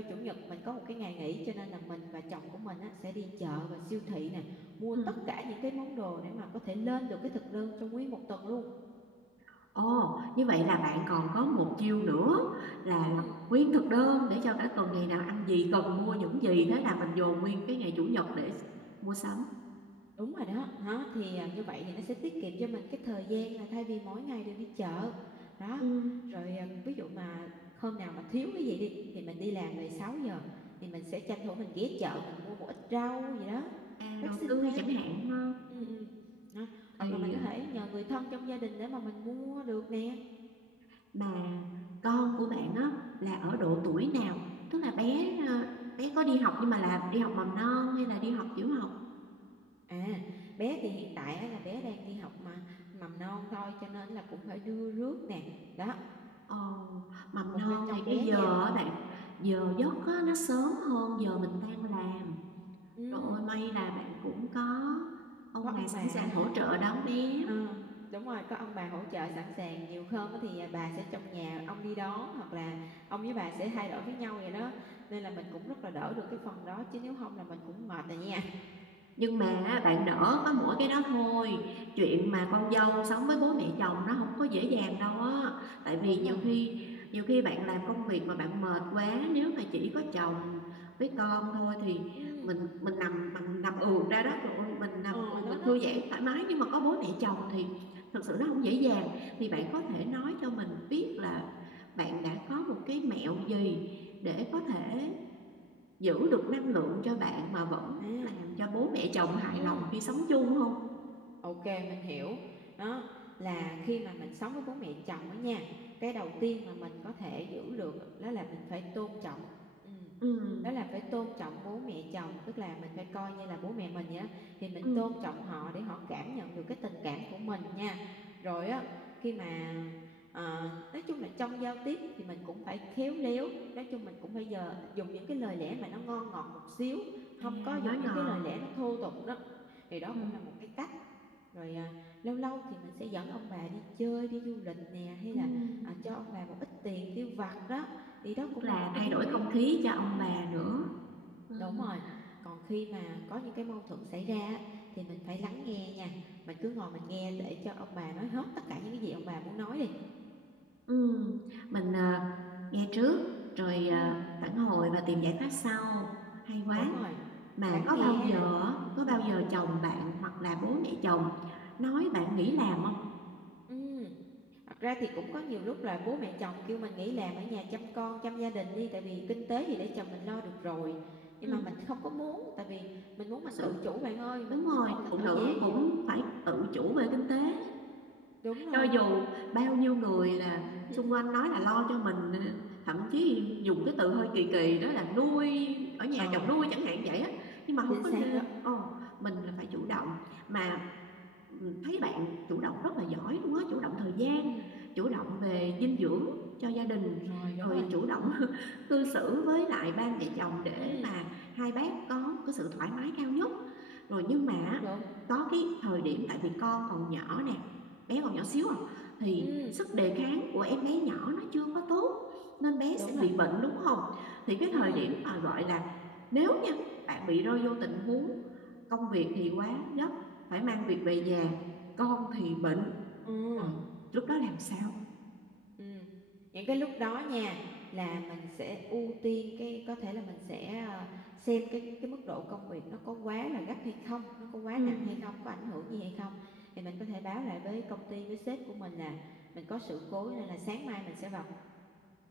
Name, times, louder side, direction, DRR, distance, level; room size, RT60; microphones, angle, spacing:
voice 1, 0.0-8.7 13.1-13.3 20.2-25.8 26.3-27.5 27.8-33.7 34.2-34.9 35.7-36.1 36.5-40.2 49.9-55.4 55.8-55.9 57.5-58.5 63.0-63.4 65.6-66.5 67.5-67.8 68.1-78.5 86.1-86.5 92.2-92.5 95.1-95.8 108.0-108.4 109.5-109.9 111.4-117.9 118.2-119.5 119.8-120.1 120.6-130.0 130.3-139.4 139.7-140.9 141.5-146.5 146.8-149.4 150.1-150.4 151.6-159.9 163.9-164.2 166.7-167.2 167.7-168.5 169.0-169.2 173.7-174.1 174.8-185.9 186.2-186.4 187.7-187.8 188.4-188.9 190.6-191.1 196.2-196.5 197.9-198.4 204.3-204.7 207.2-207.9 208.2-208.3 210.7-211.1 214.7-215.1 219.4-219.7 222.9-223.3 224.7-225.1 233.2-233.7 235.8-236.1 236.5-237.6 237.9-251.4, right 1 dB, 15° right, 0 dB, 1.2 m, -40 dB
voice 2, 9.7-13.2 13.5-18.6 19.0-19.5 25.8-26.1 34.0-36.0 37.0-37.5 41.1-41.7 42.0-44.4 44.7-45.7 46.0-48.9 56.5-62.4 63.1-65.1 65.5-67.5 79.2-97.7 98.1-105.2 106.0-110.8 120.2-120.7 124.8-125.0 137.4-138.4 140.1-140.4 145.3-145.9 148.6-150.9 151.5-151.9 160.9-162.2 162.7-163.2 163.6-166.1 166.4-166.9 167.6-173.0 181.4-181.7 183.6-183.7 184.5-187.7 188.7-190.6 191.0-192.6 192.9-200.8 201.5-207.2 207.6-214.8 215.3-217.6 218.1-219.4 219.7-222.1 222.6-225.8 226.3-226.8 227.1-228.3 228.9-230.1 230.5-231.6 232.0-232.9 233.6-233.8 234.1-235.0 244.7-245.3, right 2 dB, 80° right, -2 dB, 1.3 m, -32 dB
22.0 x 15.5 x 10.0 m, 2.7 s
head